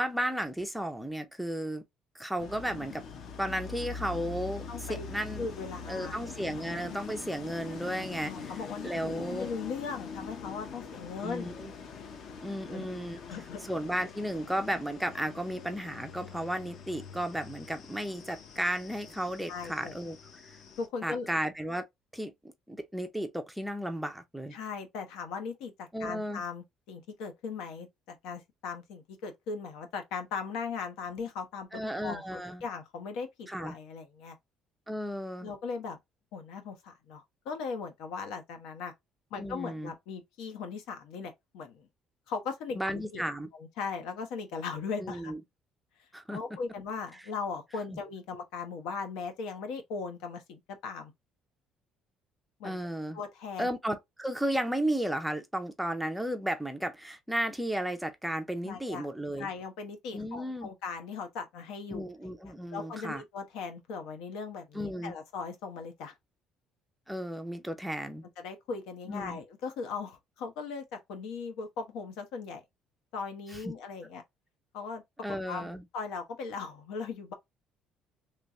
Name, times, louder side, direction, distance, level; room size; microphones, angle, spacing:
voice 1, 0.0-1.8 2.2-3.0 3.4-5.5 5.9-8.5 8.8-9.5 11.2-11.7 12.4-13.2 13.6-20.2 20.5-20.6 21.0-21.8 22.1-24.6 25.9-26.4 31.7-32.6 33.5-33.8 34.9-35.5 39.4-39.9 42.7-43.5 45.0-45.4 46.1-46.4 52.6-53.2 53.6-59.5 60.1-60.7 61.9-63.2 64.7-65.1 67.1-68.2 69.1-69.4 73.5-73.6 75.2-75.8, right 1 dB, ahead, 0.4 m, -34 dB
sound 1, 2.4-20.9, left 5 dB, 45° left, 0.7 m, -44 dB
voice 2, 4.7-5.1 5.4-6.3 8.2-11.5 12.7-12.9 13.3-13.6 19.5-19.9 20.8-21.3 24.5-31.7 32.0-34.4 35.4-36.0 36.3-38.9 39.3-41.9 42.3-43.2 43.6-45.3 46.3-51.1 52.6-52.8 53.1-53.7 58.6-59.1 59.4-62.1 62.4-66.1 68.4-72.6 73.1-74.2 74.7-75.0 75.3-77.3, left 5 dB, 85° left, 1.1 m, -38 dB
3.2 x 3.0 x 2.4 m
cardioid pair, 170°, 0 cm